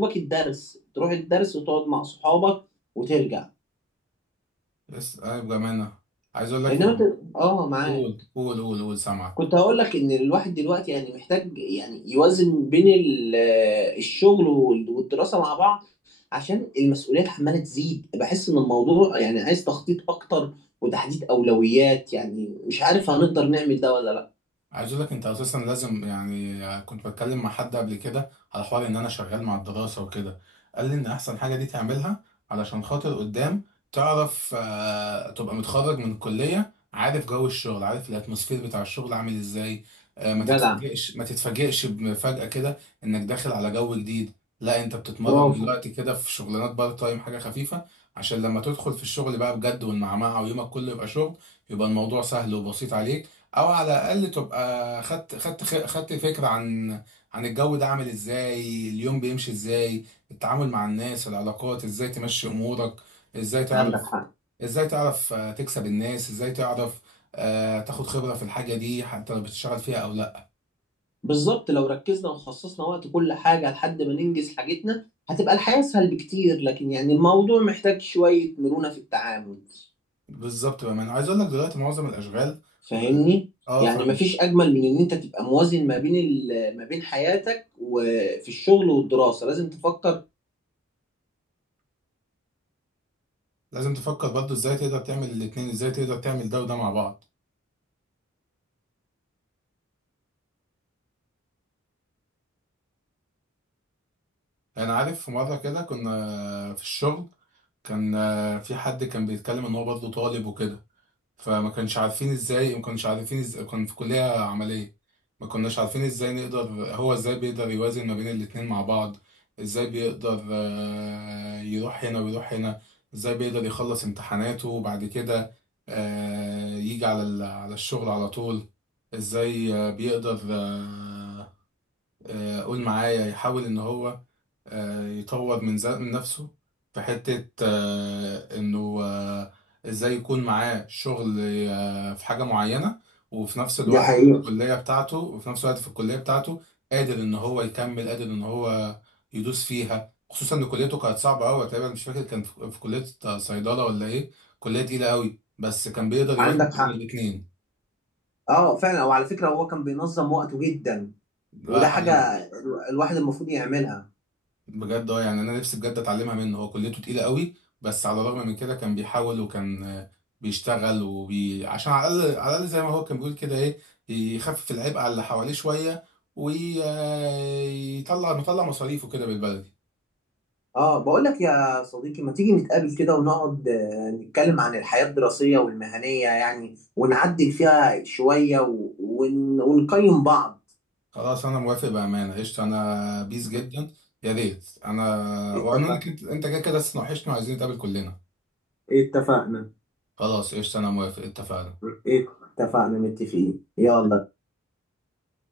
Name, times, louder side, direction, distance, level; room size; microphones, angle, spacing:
voice 1, 0.0-2.6 3.0-3.4 6.7-8.0 9.4-15.8 16.3-20.5 20.8-24.2 40.4-40.8 45.3-45.5 63.7-64.0 71.2-75.0 75.3-79.6 82.9-83.5 83.8-90.2 143.9-144.4 156.4-156.9 158.5-161.1 161.7-164.0 180.7-190.5 193.5-193.6 195.5-195.6 195.9-196.0 198.9-199.7 201.8-202.3 202.6-204.2, equal, 15° left, 0.6 m, -21 dB
voice 2, 4.9-5.9 6.3-6.9 7.9-9.3 24.7-30.3 30.7-32.2 32.5-33.6 33.9-36.6 36.9-39.8 40.2-42.8 43.0-44.3 44.6-47.8 48.2-51.3 51.7-53.2 53.5-57.0 57.3-60.0 60.4-62.9 63.3-64.0 64.6-66.9 67.3-70.3 80.3-82.5 83.7-84.2 93.7-97.1 104.8-107.3 107.8-110.8 111.4-114.9 115.5-119.2 119.6-122.8 123.1-125.5 125.9-128.6 129.1-131.5 132.2-134.1 134.7-136.5 136.9-139.5 139.8-142.9 143.3-144.1 144.4-146.6 146.9-149.0 149.3-150.0 150.3-154.2 154.6-155.3 155.6-157.4 161.6-162.1 164.7-167.5 167.8-170.0 170.4-173.7 174.1-176.0 176.4-179.6 191.1-193.9 194.2-194.6 194.8-198.1 200.2-201.7, equal, 40° right, 0.8 m, -27 dB
3.4 x 2.1 x 2.5 m
head